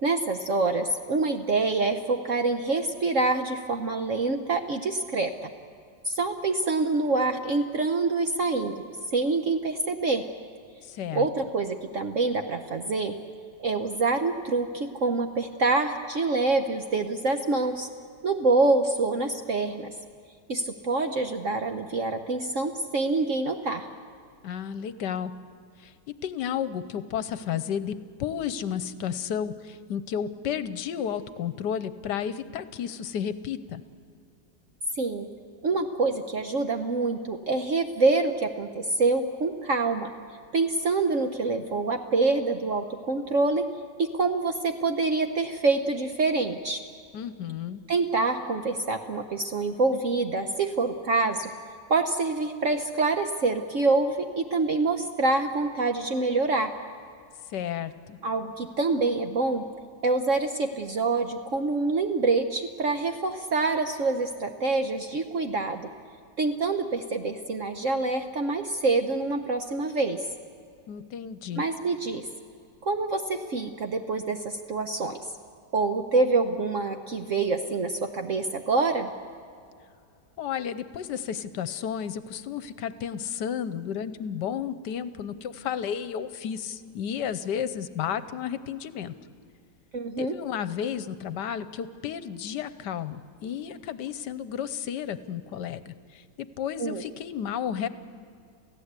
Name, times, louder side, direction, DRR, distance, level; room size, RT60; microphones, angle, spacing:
voice 1, 0.0-5.5 6.0-8.8 9.1-10.2 11.1-13.1 13.6-17.9 18.2-19.9 20.5-23.9 35.0-35.3 35.6-40.1 40.5-43.7 44.0-46.8 47.9-51.5 51.9-56.7 58.2-59.6 60.0-65.9 66.4-70.2 71.6-72.3 72.8-75.2 75.7-79.1 89.9-90.4 96.8-97.0, right 3 dB, 55° right, 5 dB, 1.1 m, -26 dB
voice 2, 10.8-11.3 24.4-25.3 25.8-27.9 28.2-33.8 47.1-47.8 57.5-58.2 70.9-71.6 80.4-89.1 90.2-97.9, left 8 dB, 75° left, 13 dB, 1.3 m, -32 dB
28.5 x 15.5 x 8.2 m, 2.3 s
omnidirectional pair, 1.9 m